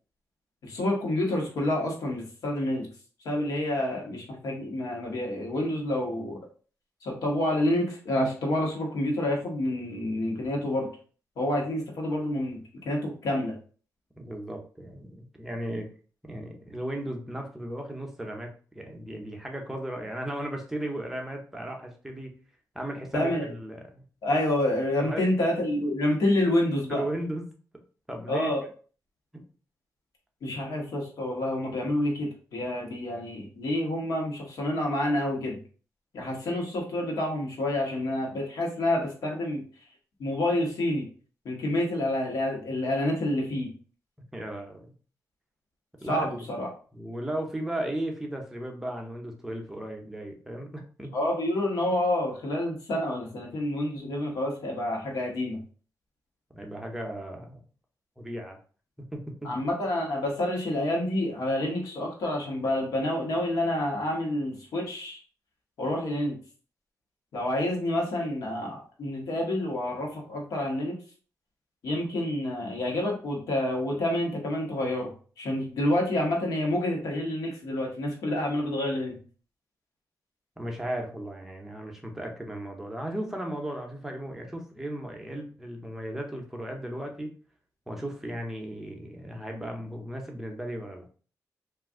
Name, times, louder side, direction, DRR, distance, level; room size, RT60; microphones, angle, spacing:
voice 1, 0.6-2.9 3.2-6.4 7.0-10.9 11.4-13.5 23.1-23.5 24.2-27.0 28.3-28.6 30.4-35.6 36.1-39.6 40.2-41.1 41.4-43.7 46.1-46.7 51.1-55.6 59.4-65.2 65.8-66.4 67.3-70.9 71.8-75.1 75.4-79.2, left 1 dB, 75° left, -1 dB, 1.1 m, -28 dB
voice 2, 14.2-15.9 16.2-22.3 22.7-24.0 25.0-25.5 26.9-27.5 28.1-28.5 44.3-44.9 46.0-46.4 46.9-51.1 56.5-57.6 58.2-58.6 59.1-59.5 80.6-87.3 87.9-91.1, right 1 dB, 5° right, 2 dB, 0.6 m, -36 dB
2.6 x 2.4 x 3.5 m, 0.40 s
wide cardioid pair, 155°, 6 cm